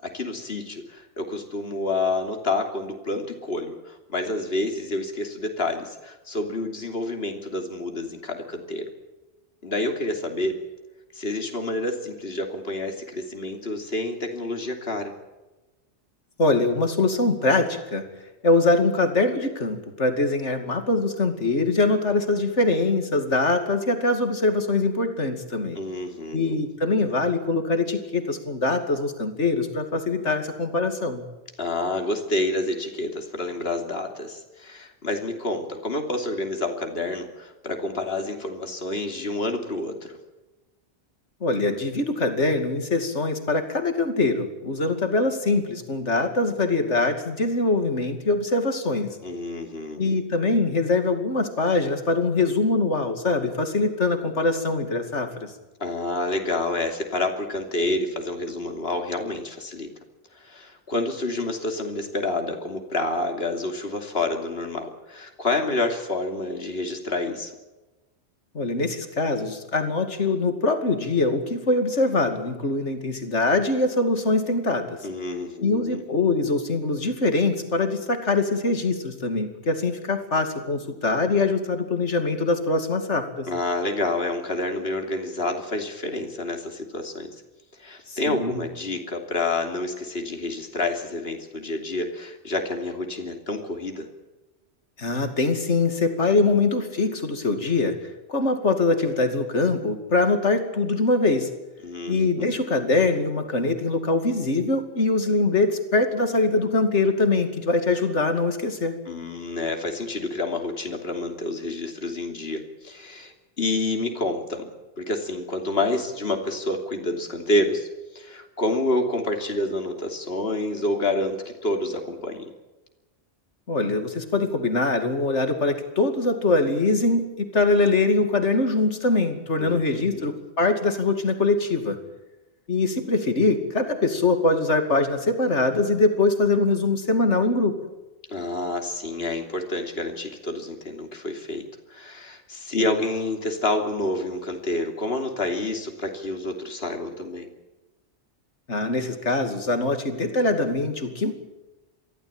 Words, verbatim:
Aqui no sítio, eu costumo anotar quando planto e colho, mas às vezes eu esqueço detalhes sobre o desenvolvimento das mudas em cada canteiro. Daí eu queria saber se existe uma maneira simples de acompanhar esse crescimento sem tecnologia cara. Olha, uma solução prática é usar um caderno de campo para desenhar mapas dos canteiros e anotar essas diferenças, datas e até as observações importantes também. Uhum. E também vale colocar etiquetas com datas nos canteiros para facilitar essa comparação. Ah, gostei das etiquetas para lembrar as datas. Mas me conta, como eu posso organizar o caderno para comparar as informações de um ano para o outro? Olha, divida o caderno em seções para cada canteiro, usando tabelas simples com datas, variedades, desenvolvimento e observações. Uhum. E também reserve algumas páginas para um resumo anual, sabe? Facilitando a comparação entre as safras. Ah, legal, é. Separar por canteiro e fazer um resumo anual realmente facilita. Quando surge uma situação inesperada, como pragas ou chuva fora do normal, qual é a melhor forma de registrar isso? Olha, nesses casos, anote o- no próprio dia o que foi observado, incluindo a intensidade e as soluções tentadas. E use Uhum. cores ou símbolos diferentes para destacar esses registros também, porque assim fica fácil consultar e ajustar o planejamento das próximas safras. Ah, legal, é um caderno bem organizado faz diferença nessas situações. Tem alguma Sim. dica para não esquecer de registrar esses eventos no dia a dia, já que a minha rotina é tão corrida? Ah, tem sim. Separe um momento fixo do seu dia, como após as atividades no campo, para anotar tudo de uma vez. E Uhum. deixe o caderno e uma caneta em local visível e use lembretes perto da saída do canteiro também, que vai te ajudar a não esquecer. Hum, é, faz sentido criar uma rotina para manter os registros em dia. E me conta, porque assim, quanto mais de uma pessoa cuida dos canteiros, como eu compartilho as anotações ou garanto que todos acompanhem? Olha, vocês podem combinar um horário para que todos atualizem e para lerem o caderno juntos também, tornando o Uhum. registro parte dessa rotina coletiva. E, se preferir, cada pessoa pode usar páginas separadas e depois fazer um resumo semanal em grupo. Ah, sim, é importante garantir que todos entendam o que foi feito. Se alguém testar algo novo em um canteiro, como anotar isso para que os outros saibam também? Ah, nesses casos, anote detalhadamente o que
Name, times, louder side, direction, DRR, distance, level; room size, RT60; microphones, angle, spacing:
voice 1, 0.0-8.9 9.6-10.5 11.1-15.1 25.7-26.6 31.6-40.1 49.2-50.2 55.8-59.9 60.3-67.5 75.0-76.0 83.5-87.3 87.8-94.1 101.8-102.5 109.1-114.7 115.0-117.9 118.1-122.5 129.6-130.4 138.3-147.5, left 2 dB, 60° left, 4 dB, 3.1 m, -28 dB
voice 2, 16.4-18.0 18.4-25.8 26.3-31.2 41.4-49.2 50.0-55.5 68.5-75.0 75.6-83.5 88.1-88.6 95.0-101.5 102.1-109.0 123.7-132.0 132.7-137.8 142.7-142.9 148.7-151.3, left 3 dB, 75° left, 7 dB, 2.8 m, -23 dB
23.5 x 16.0 x 8.9 m, 1.1 s
omnidirectional pair, 1.2 m